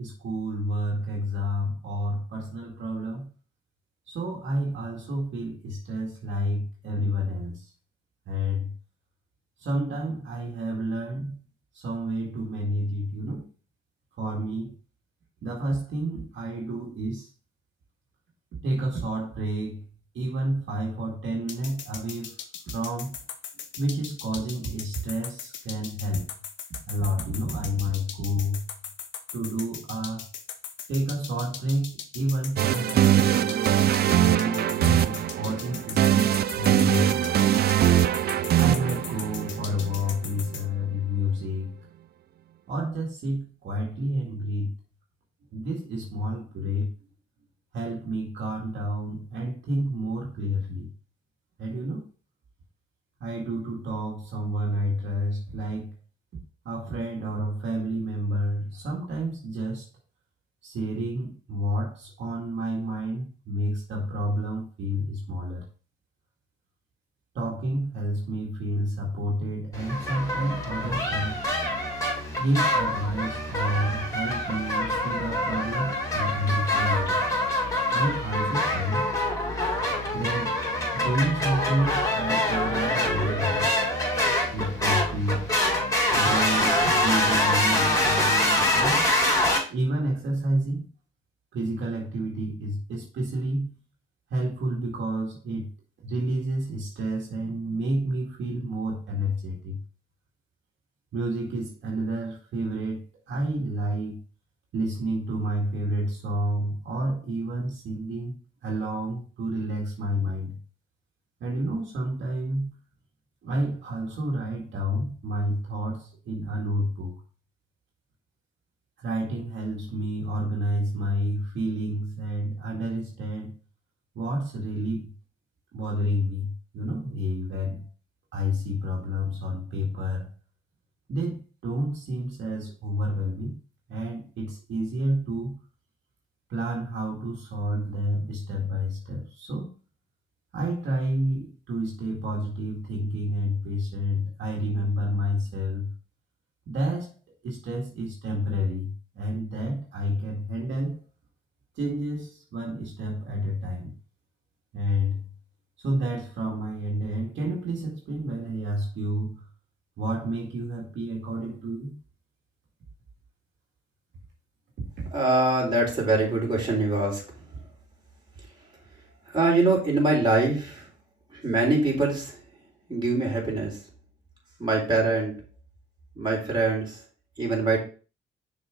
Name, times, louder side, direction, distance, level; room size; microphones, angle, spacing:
voice 1, 0.0-3.3 4.1-7.7 8.3-8.7 9.6-11.4 11.7-13.5 14.2-14.7 15.4-17.3 18.6-19.9 20.1-22.3 22.7-23.2 23.8-26.3 26.9-28.6 29.3-30.3 30.9-33.8 34.0-37.4 38.6-41.8 42.7-44.7 45.5-46.9 47.7-50.9 51.6-52.1 53.2-55.9 56.7-59.9 60.6-65.6 67.3-71.4 72.4-77.2 77.9-79.1 80.1-80.6 80.9-83.9 84.5-85.4 86.1-89.1 89.7-90.9 91.5-93.7 94.3-95.7 96.0-99.8 101.1-104.2 104.7-108.3 108.6-110.6 111.4-112.7 113.4-117.1 119.0-123.5 124.1-125.1 125.7-127.8 128.3-130.3 131.1-133.6 133.9-135.6 136.5-139.7 140.5-145.9 146.7-147.1 147.4-151.0 151.8-153.9 154.7-155.2 155.8-159.5 160.0-161.9 164.8-165.1, equal, 70° right, 2.1 m, -29 dB
sound 1, 21.5-40.6, left 8 dB, 70° left, 1.0 m, -39 dB
sound 2, 32.6-40.5, right 11 dB, 55° right, 0.4 m, -22 dB
sound 3, 69.7-89.6, left 1 dB, 15° left, 4.0 m, -25 dB
voice 2, 165.1-167.2 169.3-170.9 171.3-172.4 172.9-173.8 174.6-175.3 176.2-177.0 177.4-177.8, right 2 dB, 25° right, 3.8 m, -24 dB
6.4 x 4.9 x 3.7 m
cardioid pair, 90°, 20 cm